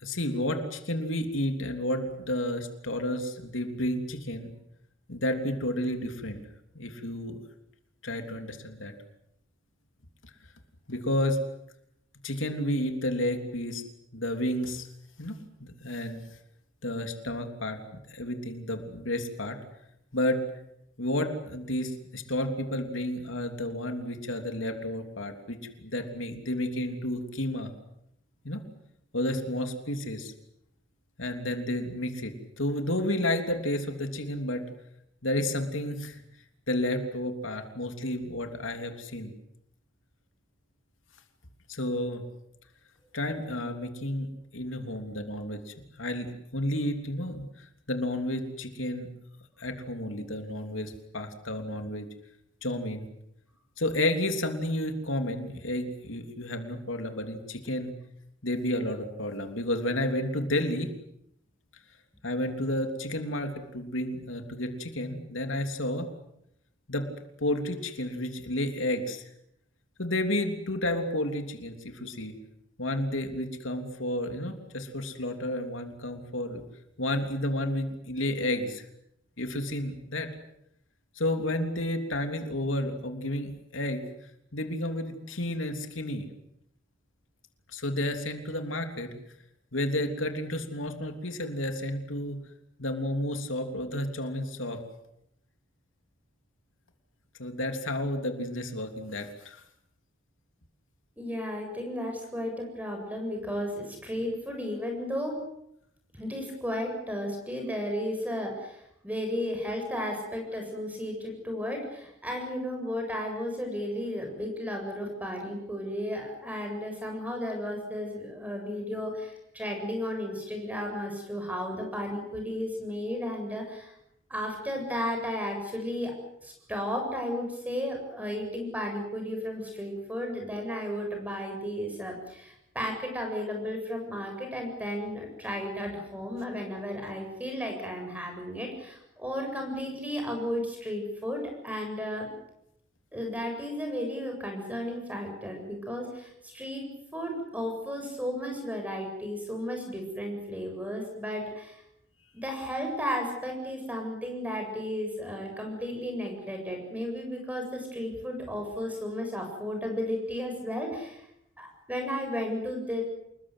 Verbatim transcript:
See what chicken we eat and what the stores they bring chicken, that be totally different if you try to understand that. Because chicken we eat the leg piece, the wings, you know, and the stomach part, everything, the breast part. But what these stall people bring are the one which are the leftover part, which that make they make it into keema, you know, or the small pieces, and then they mix it. So though we like the taste of the chicken, but there is something the leftover part, mostly what I have seen. So try uh, making in a home the non-veg. I'll only eat, you know, the non-veg chicken at home only, the non-veg pasta or non-veg chow mein. So egg is something you common. Egg you, you have no problem, but in chicken there be a lot of problem because when I went to Delhi, I went to the chicken market to bring uh, to get chicken. Then I saw the poultry chickens which lay eggs. So there be two type of poultry chickens if you see. One they which come for you know just for slaughter and one come for one is the one which lay eggs. If you seen that. So when the time is over of giving egg, they become very thin and skinny. So they are sent to the market where they are cut into small small pieces and they are sent to the momo shop or the chow mein shop. So that's how the business work in that. Yeah, I think that's quite a problem because street food, even though it is quite thirsty, there is a very health aspect associated to it. And you know what, I was a really a big lover of pani puri, and somehow there was this uh, video trending on Instagram as to how the pani puri is made. And uh, after that I actually stopped, I would say, uh, eating pani puri from street food. Then I would buy these uh, packet available from market and then try it at home whenever I feel like I am having it, or completely avoid street food. And uh, that is a very concerning factor because street food offers so much variety, so much different flavors, but the health aspect is something that is uh, completely neglected, maybe because the street food offers so much affordability as well. When I went to the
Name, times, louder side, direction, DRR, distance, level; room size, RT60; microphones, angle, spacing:
voice 1, 0.0-4.5 5.1-6.4 6.7-7.4 8.0-8.9 10.9-11.4 12.2-13.8 14.1-14.9 15.2-16.2 16.8-17.8 18.1-19.6 20.1-20.4 21.0-27.7 28.4-28.6 29.1-30.3 31.2-34.6 35.2-36.2 36.7-39.3 41.7-42.2 43.1-49.1 49.6-52.1 52.6-53.1 53.8-57.9 58.4-60.9 62.2-66.1 66.9-67.0 67.4-69.2 70.0-72.3 72.8-76.6 77.0-78.8 79.4-80.3 81.1-84.1 84.5-86.3 87.7-89.2 89.7-92.4 92.8-94.8 97.4-99.6, left 1 dB, 90° left, 6 dB, 3.3 m, -31 dB
voice 2, 101.2-105.4 106.1-123.9 124.3-126.1 126.4-142.3 143.1-146.9 147.1-151.8 152.3-161.2 161.6-163.0, equal, 10° right, 3 dB, 7.8 m, -34 dB
28.0 x 21.5 x 8.1 m, 0.78 s
head